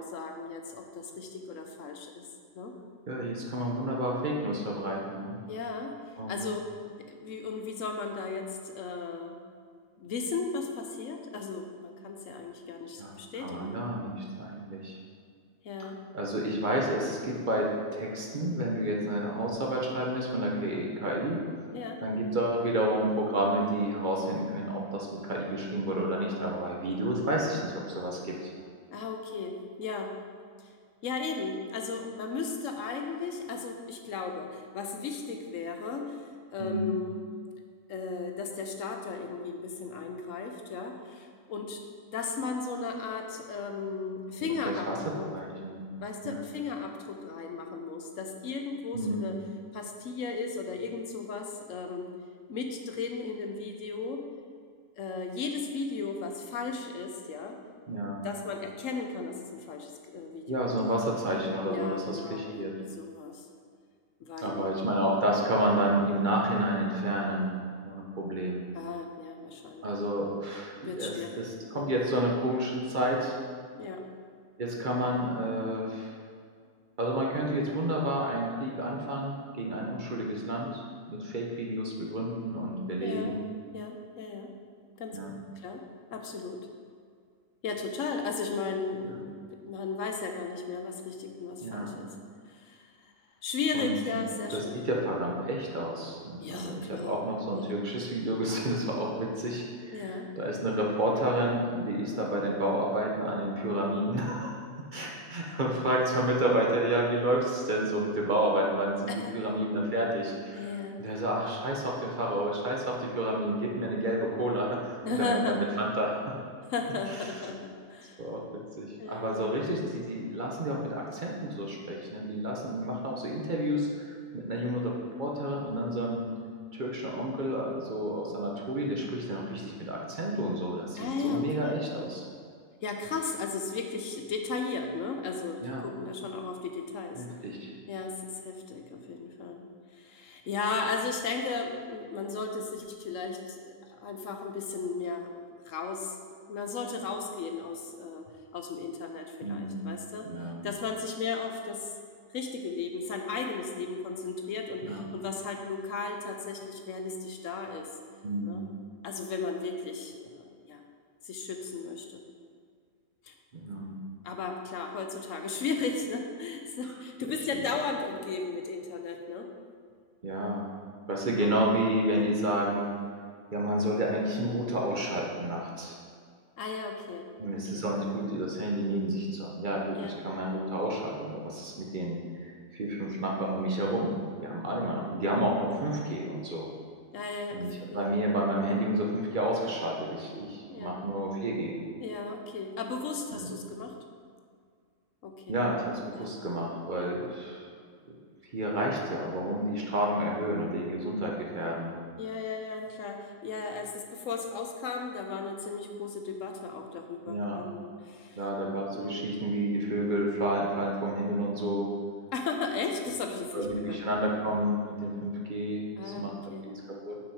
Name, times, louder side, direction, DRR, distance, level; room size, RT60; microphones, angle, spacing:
voice 1, 0.0-2.3 2.5-2.7 5.5-5.9 6.3-6.7 7.1-9.4 10.0-13.8 15.6-16.0 21.7-22.0 28.9-30.2 31.0-37.2 37.9-41.8 42.1-44.9 45.1-45.3 46.0-49.4 49.7-52.1 52.5-54.2 55.0-57.6 58.2-60.8 61.7-62.7 63.0-63.5 64.2-64.7 68.7-69.9 70.8-71.4 71.7-71.9 73.8-74.0 83.0-83.3 83.7-84.5 85.0-85.2 85.6-85.8 86.1-86.6 87.6-92.1 92.5-92.9 93.4-94.8 96.4-97.2 97.5-97.7 99.9-100.3 109.1-109.3 110.5-111.0 115.0-115.6 116.7-118.3 119.0-119.6 131.0-131.8 132.8-137.2 137.9-145.3 145.6-146.1 146.5-148.2 148.5-151.9 152.3-157.9 158.4-158.7 159.0-160.8 161.3-162.2 163.2-163.3 164.2-169.5 171.3-171.5 172.1-172.4 176.6-177.3 177.5-177.8 179.9-180.2 187.1-188.2 190.7-190.9 192.0-194.0 195.2-195.6 196.1-196.3 196.9-197.4 202.2-208.4 208.9-209.3 212.3-214.0 216.0-216.7, left 4 dB, 75° left, 4 dB, 1.1 m, -36 dB
voice 2, 3.1-5.4 6.2-6.4 13.0-15.0 16.1-21.4 22.0-28.5 36.6-36.9 44.6-45.0 45.3-45.9 46.2-46.4 48.9-49.3 57.9-58.2 60.5-62.7 64.4-67.5 67.8-68.6 69.8-73.4 74.6-76.2 77.0-80.8 81.1-83.4 85.1-85.3 89.0-89.2 91.6-91.9 93.7-94.2 94.5-104.5 104.9-110.7 111.0-116.2 118.2-118.4 118.8-124.9 125.2-126.3 126.7-132.2 135.6-135.8 137.1-137.7 149.4-149.8 150.2-150.6 154.8-155.0 158.2-158.6 163.5-163.9 167.5-167.7 170.2-170.6 171.1-172.9 173.5-175.9 177.4-182.2 182.4-184.1 184.4-186.7 187.5-191.8 193.3-193.5 195.5-197.7 198.5-201.9 207.3-207.6 208.3-211.9 213.5-216.3 216.6-217.2, right 1 dB, 40° right, -1 dB, 1.0 m, -30 dB
6.2 x 5.4 x 4.9 m, 2.1 s
omnidirectional pair, 1.4 m